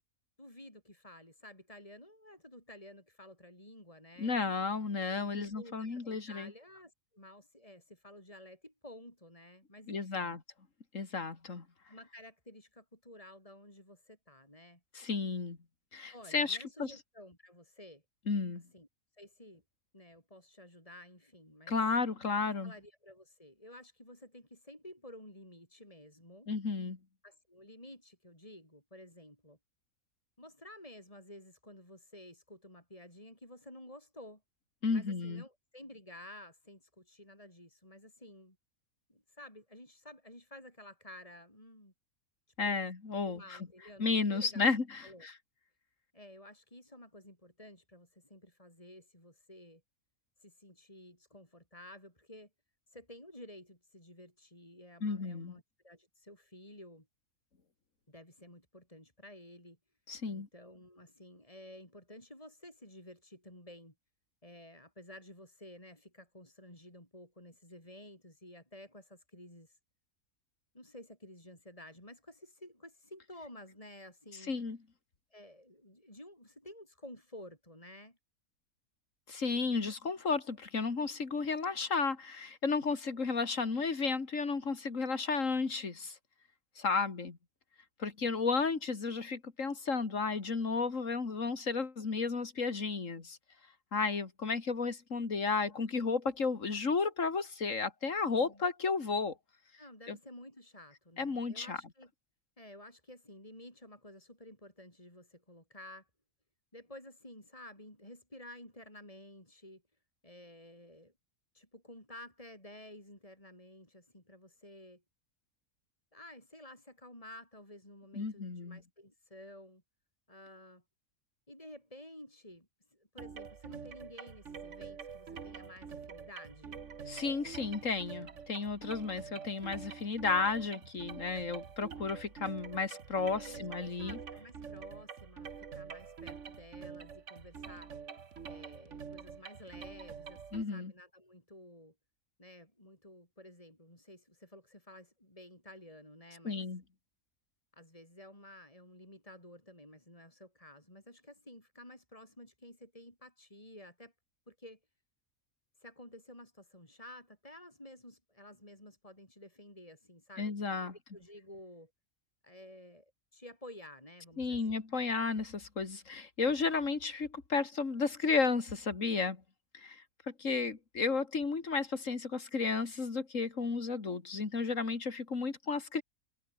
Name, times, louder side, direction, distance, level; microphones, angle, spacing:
voice 1, 0.4-4.3 5.1-10.4 11.9-14.8 16.1-18.0 18.7-18.9 19.2-19.6 19.9-21.8 22.6-26.5 27.2-29.6 30.4-34.4 34.9-38.6 39.1-41.9 42.6-42.8 43.2-44.7 45.0-45.3 46.1-49.8 50.4-52.5 52.9-57.1 58.1-59.8 60.3-63.9 64.4-69.8 70.7-74.5 75.3-78.2 79.7-79.8 98.3-98.6 99.8-102.1 102.6-106.1 106.7-109.8 110.2-111.1 111.5-115.0 116.1-119.8 120.3-120.8 121.5-126.8 133.3-137.9 138.4-141.9 142.4-146.6 147.7-154.1 154.5-154.8 155.8-161.9 162.4-164.8, left 1 dB, 25° left, 8.1 m, -53 dB
voice 2, 4.2-6.5 9.9-10.4 10.9-11.6 14.9-15.6 15.9-16.9 18.3-18.6 21.7-22.7 26.5-27.0 34.8-35.4 42.6-43.6 44.0-45.3 55.0-55.6 60.1-60.5 74.5-74.8 79.3-86.2 86.8-87.4 88.0-93.4 93.9-99.4 100.1-100.2 101.2-101.8 118.1-118.8 127.1-134.2 140.5-140.9 146.4-146.8 160.4-160.9 164.4-169.4 169.7-176.0, left 4 dB, 65° left, 2.9 m, -33 dB
sound 1, 123.2-140.6, right 6 dB, 60° right, 1.8 m, -46 dB
omnidirectional pair, 1.4 m